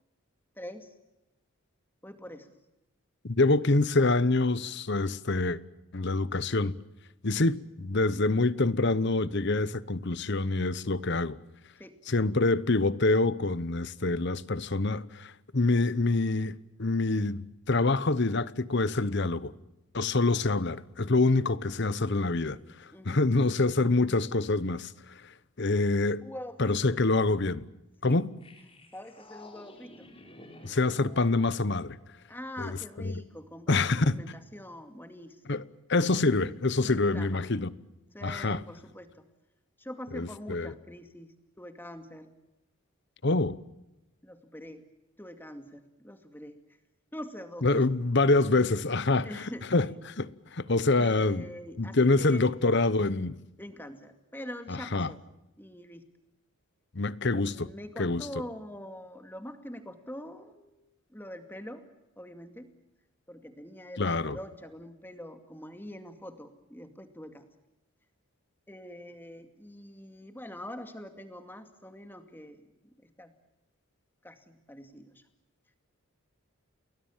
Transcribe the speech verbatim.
tres. Voy por eso. Llevo quince años este, en la educación y sí, desde muy temprano llegué a esa conclusión y es lo que hago. Sí. Siempre pivoteo con este, las personas. Mi, mi, mi trabajo didáctico es el diálogo. Yo solo sé hablar, es lo único que sé hacer en la vida. Uh-huh. No sé hacer muchas cosas más, eh, wow. Pero sé que lo hago bien. ¿Cómo? ¿Sabes hacer un huevo frito? Sé hacer pan de masa madre. Ah, este... qué rico, con presentación, buenísimo. Eso sirve, eso sirve, claro. Me imagino. Sí, ajá. Por supuesto. Yo pasé este... por muchas crisis, tuve cáncer. Oh. Lo superé, tuve cáncer, lo superé. No sé dónde. Varias veces, ajá. O sea, eh, tienes el doctorado en... En cáncer, pero ya pasó y listo. Me, qué gusto, me costó, qué gusto. Lo más que me costó, lo del pelo, obviamente, porque tenía claro. Una brocha con un pelo como ahí en la foto y después tuve cáncer. Eh, y bueno, ahora ya lo tengo más o menos que está casi parecido ya.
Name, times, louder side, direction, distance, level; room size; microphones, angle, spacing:
voice 1, 0.6-0.9 2.0-2.5 11.8-12.0 22.9-23.2 26.2-26.8 28.0-28.2 28.9-30.1 32.3-35.6 36.8-37.4 38.1-39.2 39.8-42.3 44.2-44.8 45.2-46.6 47.1-47.8 49.2-50.0 51.0-52.4 53.6-55.2 55.6-56.0 57.2-60.8 61.1-61.9 62.2-62.7 63.3-67.5 68.7-73.3 74.2-75.2, equal, 10° left, 2.3 m, -44 dB
voice 2, 3.2-5.6 5.9-6.7 7.2-11.4 12.1-19.5 19.9-26.2 26.6-27.6 28.0-28.3 30.6-32.0 32.6-33.2 33.7-34.2 35.5-35.6 35.9-37.7 38.2-38.6 40.1-40.7 43.2-43.6 47.6-51.4 51.8-53.4 54.7-55.1 56.9-57.7 58.0-58.3 64.0-64.4, left 2 dB, 50° left, 1.0 m, -26 dB
sound 1, 28.4-32.6, left 2 dB, 25° left, 4.9 m, -53 dB
29.5 x 21.0 x 7.3 m
head